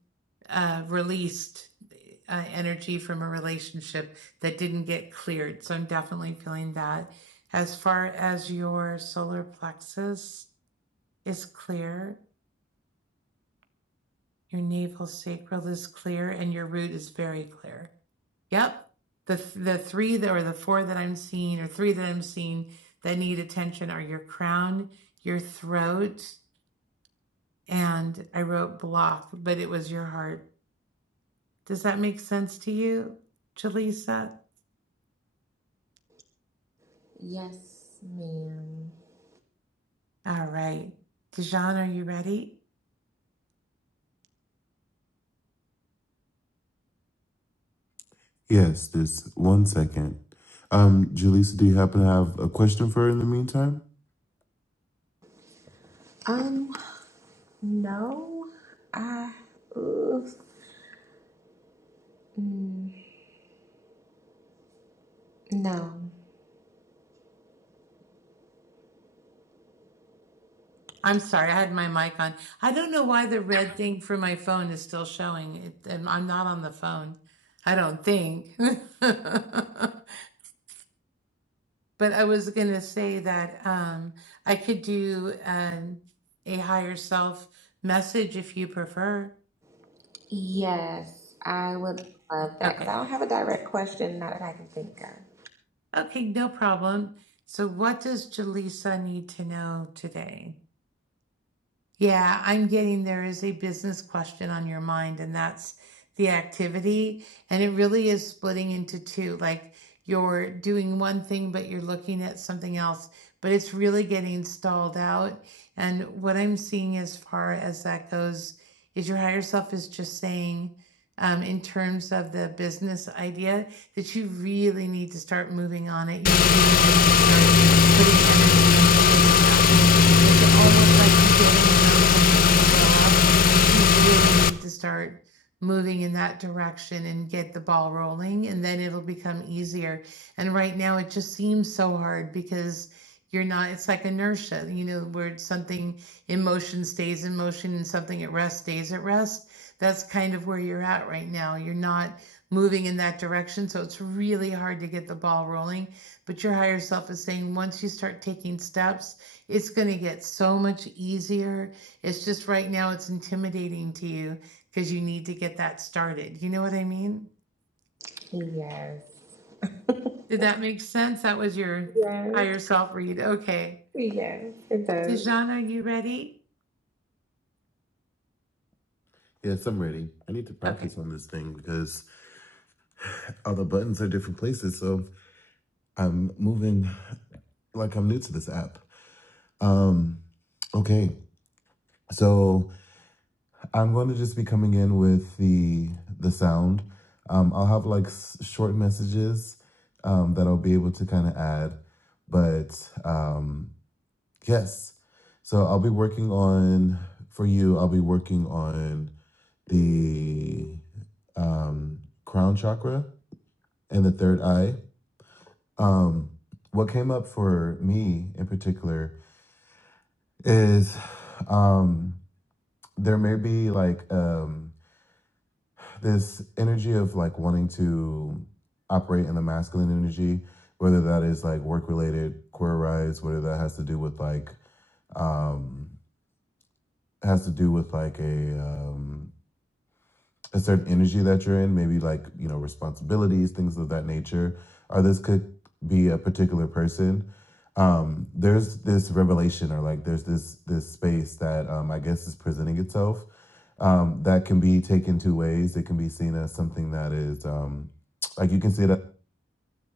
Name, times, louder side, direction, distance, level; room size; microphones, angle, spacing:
voice 1, 0.5-1.7 2.3-7.1 7.5-10.4 11.3-12.2 14.5-17.9 18.5-18.7 19.3-22.6 23.0-24.9 25.2-26.3 27.7-30.4 31.7-33.1 33.6-34.3 40.2-40.9 41.3-42.5 71.0-77.1 77.6-80.3 82.0-86.0 86.5-87.4 87.8-89.3 92.6-92.7 95.9-97.1 97.5-100.5 102.0-105.7 106.2-109.6 110.1-118.5 119.0-120.7 121.2-135.1 135.6-143.1 143.3-164.4 164.7-167.3 170.3-171.9 172.3-173.8 175.1-176.3 180.6-180.9, right 3 dB, 80° right, 1.3 m, -27 dB
voice 2, 37.2-37.5 38.0-39.0 55.2-61.2 62.3-63.3 65.5-66.1 73.5-73.8 90.3-92.0 92.3-95.5 168.0-170.3 171.9-172.5 173.9-175.3, right 1 dB, 15° right, 2.5 m, -31 dB
voice 3, 48.5-50.1 50.7-53.8 179.4-182.0 182.3-182.4 183.0-185.0 186.0-187.2 187.7-188.7 189.6-190.2 190.7-191.2 192.1-192.6 193.7-196.8 197.3-199.5 200.0-201.7 202.3-203.7 204.4-204.9 205.4-207.1 207.4-209.1 209.7-210.8 211.4-212.0 212.3-213.0 213.9-214.8 215.8-216.3 216.7-219.1 220.4-222.2 223.0-224.7 225.8-228.4 228.9-230.4 230.8-232.3 232.6-234.4 235.1-235.9 237.2-239.3 240.5-244.5 244.9-245.4 245.8-247.2 247.8-253.2 253.8-257.9 258.2-259.0, left 1 dB, 15° left, 0.7 m, -24 dB
Car / Engine, 126.3-134.5, left 5 dB, 50° left, 0.7 m, -16 dB
23.5 x 13.5 x 3.5 m
head